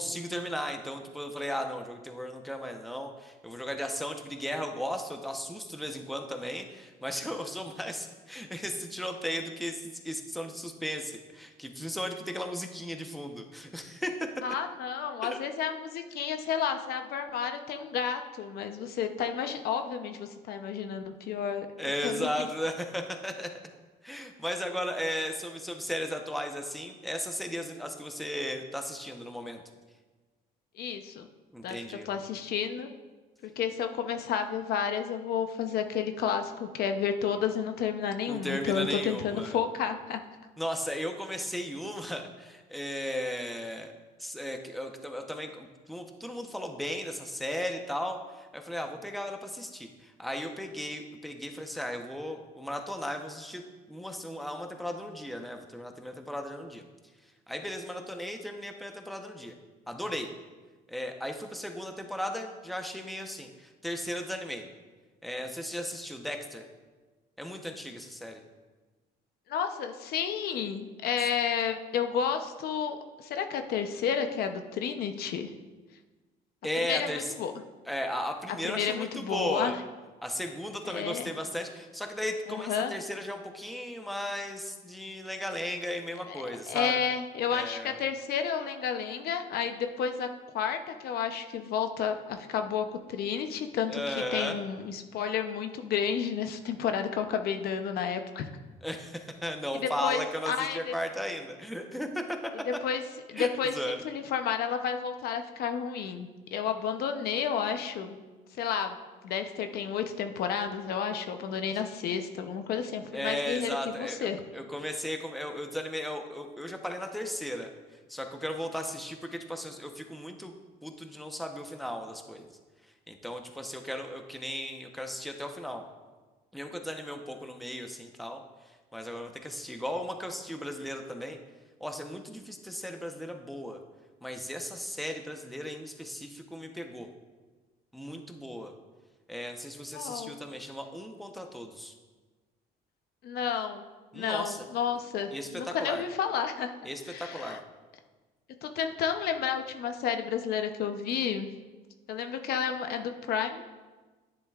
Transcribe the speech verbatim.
consigo terminar. Então, tipo, eu falei, ah, não, jogo de terror eu não quero mais não. Eu vou jogar de ação, tipo, de guerra eu gosto, eu assusto de vez em quando também, mas eu sou mais esse tiroteio do que esses, esses que são de suspense, que principalmente que tem aquela musiquinha de fundo. Ah, não, às vezes é a musiquinha, sei lá, você abre o armário e tem um gato, mas você tá imaginando, obviamente você tá imaginando o pior. É, exato, né? Mas agora, é, sobre, sobre séries atuais assim, essas seriam as, as que você tá assistindo no momento. Isso, das que eu tô Entendi. assistindo. Porque se eu começar a ver várias, eu vou fazer aquele clássico que é ver todas e não terminar Não nenhuma. Então termina eu tô tentando nenhuma. focar. Nossa, eu comecei uma. é, é, que eu, que eu também. Todo mundo falou bem dessa série e tal. Aí eu falei, ah, vou pegar ela pra assistir. Aí eu peguei, eu peguei e falei assim, ah, eu vou, vou maratonar e vou assistir uma, uma uma temporada no dia, né? Vou terminar a primeira temporada já no dia. Aí beleza, maratonei e terminei a primeira temporada no dia. Adorei. É, aí fui pra segunda temporada, já achei meio assim. Terceira, desanimei. É, não sei se você já assistiu, Dexter. É muito antiga essa série. Nossa, sim! É, eu gosto. Será que é a terceira, que é a do Trinity? A É, a, primeira é muito ter... boa. é, a, a A primeira eu primeira achei é muito muito boa. boa. A segunda eu também gostei É. bastante. Só que daí começa a Aham. terceira já é um pouquinho mais de lenga-lenga e mesma coisa, sabe? É, eu acho que a É, terceira é o Lenga-Lenga, aí depois a quarta, que eu acho que volta a ficar boa com o Trinity, tanto que tem aham. um spoiler muito grande nessa temporada que eu acabei dando na época. E Não fala depois, que eu não assisti ai, a de- quarta ainda. e depois, depois, sinto lhe Zoando. informar, ela vai voltar a ficar ruim. Eu abandonei, eu acho, sei lá, Dexter tem oito temporadas, eu acho, eu abandonei na sexta, alguma coisa assim, eu fui mais É, guerreiro que exato. É, Eu, você. eu comecei, com- eu, eu desanimei, eu, eu, eu já parei na terceira. Só que eu quero voltar a assistir porque, tipo assim, eu fico muito puto de não saber o final das coisas. Então, tipo assim, eu quero, eu que nem, eu quero assistir até o final. Mesmo que eu desanimei um pouco no meio, assim, e tal. Mas agora eu vou ter que assistir. Igual uma que eu assisti brasileira também. Nossa, é muito difícil ter série brasileira boa. Mas essa série brasileira em específico me pegou. Muito boa. É, não sei se você assistiu também, Oh. chama Um Contra Todos. Não, não, Nossa, nossa, nunca nem ouvi espetacular. falar. Espetacular. Eu tô tentando lembrar a última série brasileira que eu vi. Eu lembro que ela é é do Prime.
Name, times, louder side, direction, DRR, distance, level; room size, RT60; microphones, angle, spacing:
voice 1, 0.0-14.3 15.2-15.4 21.8-23.5 24.0-29.6 31.5-32.1 38.3-39.6 40.6-43.9 44.2-53.6 53.9-56.8 57.5-59.6 59.9-60.3 60.9-64.6 65.2-66.6 67.4-68.4 76.6-77.3 77.9-79.8 80.2-87.0 87.5-88.0 93.9-94.6 98.8-102.5 103.3-104.0 113.1-117.7 118.1-120.5 120.8-122.5 123.1-125.9 126.5-128.4 128.9-131.4 131.8-133.8 134.2-137.1 137.9-138.7 139.3-141.9 144.1-144.7 145.3-146.0 146.8-147.6, equal, ahead, 3 dB, 0.9 m, -36 dB
voice 2, 14.4-22.3 30.8-31.3 31.6-31.8 32.0-32.9 33.6-40.2 69.5-75.5 76.9-77.5 78.6-79.7 80.8-81.3 82.5-82.9 86.3-90.3 90.5-98.5 99.8-100.9 102.7-103.0 103.3-103.7 104.0-108.2 108.6-109.0 109.2-113.7 114.0-114.4 139.9-140.3 143.2-143.8 144.1-146.7 147.1-147.6 148.6-151.5 152.1-153.6, left 7 dB, 65° left, 7 dB, 0.7 m, -31 dB
10.0 x 10.0 x 2.4 m, 1.3 s
cardioid pair, 110°, 17 cm